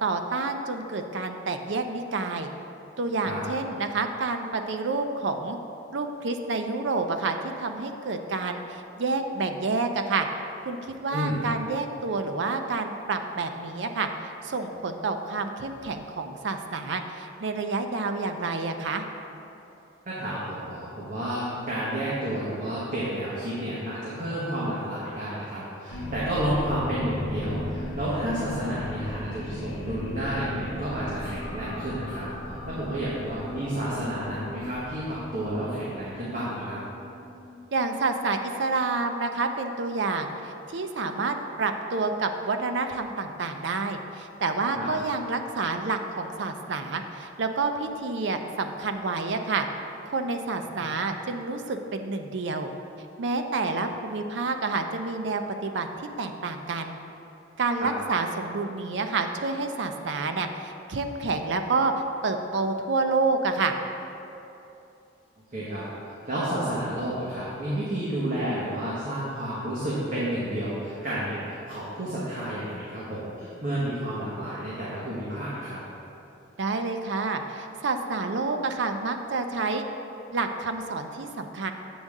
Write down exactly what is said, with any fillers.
ต่อต้านจนเกิดการแตกแยกนิกายตัวอย่างเช่นนะคะการปฏิรูปของลูกคริสต์ในยุโรปอะค่ะที่ทำให้เกิดการแยกแบ่งแยกอะค่ะคุณคิดว่าอืม การแยกตัวหรือว่าการปรับแบบนี้อะค่ะส่งผลต่อความเข้มแข็งของศาสนาในระยะยาวอย่างไรอะคะถ้าถามผมนะผมว่าการแยกตัวหรือว่าเปลี่ยนแนวคิดเนี่ยอาจจะเพิ่มความหลากหลายได้นะครับแต่ก็ลดความเป็นหนึ่งเดียวแล้วถ้าศาสนาเนี่ยหาจุดสมดุลได้เนี่ยก็อาจจะแข็งแรงขึ้นนะครับแล้วผมก็อยากรู้ว่ามีศาสนาไหนไหมครับที่ปรับตัวแล้วแข็งแรงขึ้นบ้างไหมครับอย่างศาสนาอิสลามนะคะเป็นตัวอย่างที่สามารถปรับตัวกับวัฒนธรรมต่างๆได้แต่ว่าก็ครับยังรักษาหลักของศาสนาแล้วก็พิธีอะสำคัญไว้อะค่ะคนในศาสนาจึงรู้สึกเป็นหนึ่งเดียวแม้แต่ละภูมิภาคอะค่ะจะมีแนวปฏิบัติที่แตกต่างกันการรักษาครับสมดุลนี้อะค่ะช่วยให้ศาสนาเนี่ยเข้มแข็งแล้วก็เติบโตทั่วโลกอะค่ะ โอเคครับแล้วศาสนาโลกอะครับมีวิธีดูแลหรือว่าสร้างความรู้สึกเป็นหนึ่งเดียวกันเนี่ยของผู้ศรัทธาอย่างไรครับผมเมื่อมีความหลากหลายในแต่ละภูมิภาคครับได้เลยค่ะศาสนาโลกอะค่ะมักจะใช้หลักคำสอนที่สำคัญ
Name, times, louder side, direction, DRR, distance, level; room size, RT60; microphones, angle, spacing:
voice 1, 0.0-2.5 3.0-5.6 5.9-10.3 10.6-19.0 37.7-49.7 50.0-52.7 53.2-55.9 56.2-57.0 57.6-61.9 62.2-63.8 76.6-79.8 80.3-81.7, right 3 dB, 70° right, 6 dB, 0.5 m, -29 dB
voice 2, 11.1-11.5 20.0-36.8 44.7-44.9 50.6-50.7 57.8-57.9 65.5-75.8, right 1 dB, 40° right, -9 dB, 1.2 m, -31 dB
sound 1, 25.9-38.7, left 1 dB, 70° left, 0.9 m, -36 dB
7.9 x 3.6 x 6.5 m, 2.8 s
head